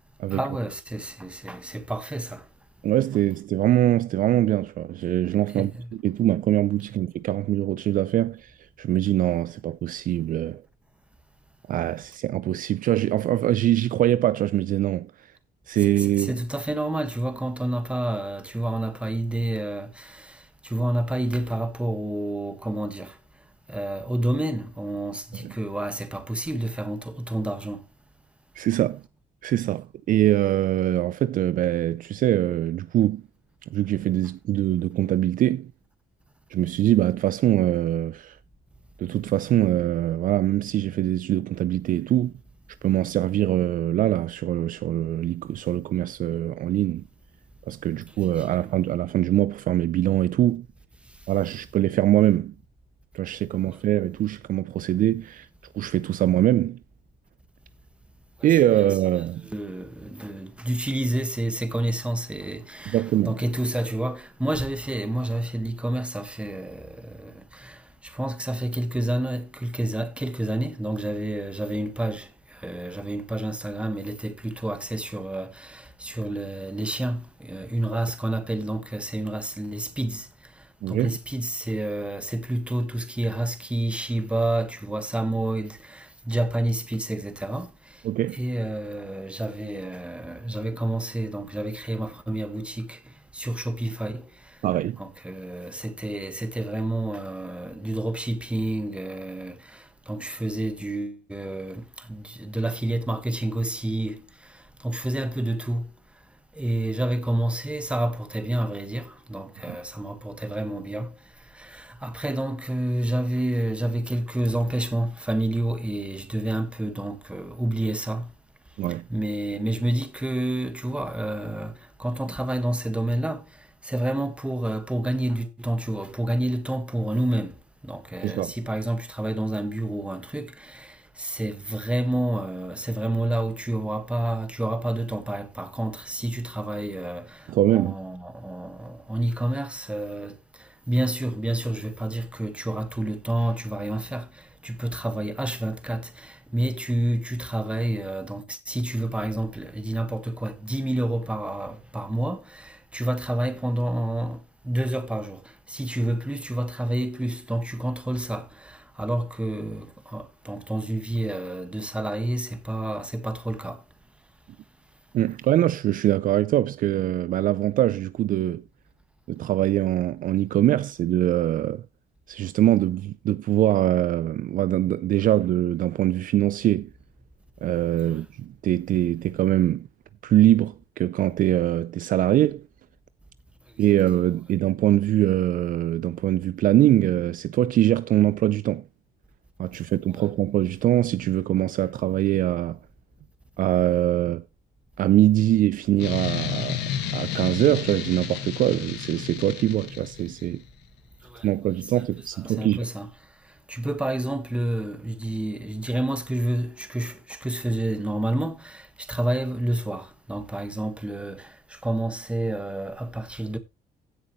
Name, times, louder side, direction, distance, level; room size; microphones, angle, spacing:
voice 1, 0.3-2.5 5.5-5.9 15.8-23.2 23.7-27.9 48.4-48.5 51.1-51.2 53.7-53.8 59.4-88.1 88.3-94.6 95.0-105.9 106.5-118.3 118.9-163.8 178.0-178.2 183.7-183.8 190.1-190.2 201.2-201.9 202.4-213.6, right 1 dB, 5° right, 1.6 m, -29 dB
voice 2, 2.8-8.5 8.8-10.6 11.7-15.1 15.7-16.3 25.4-25.5 28.6-29.0 29.4-33.2 33.7-35.7 36.5-38.4 39.0-42.3 42.8-47.0 47.7-50.7 51.3-52.5 53.1-55.5 55.7-56.8 58.4-59.4 62.9-63.3 80.8-81.2 88.0-88.4 94.6-95.0 109.7-109.8 118.8-119.0 128.2-128.5 137.5-137.9 165.1-168.6 169.3-171.8 172.3-176.9 177.6-179.9 180.2-182.6 183.8-188.8 189.6-192.8 193.6-194.4 195.0-196.8 197.1-200.6 201.4-202.8, right 13 dB, 55° right, 0.5 m, -23 dB
sound 1, 196.0-200.5, left 8 dB, 90° left, 1.8 m, -31 dB
16.0 x 6.8 x 3.1 m
cardioid pair, 110°, 17 cm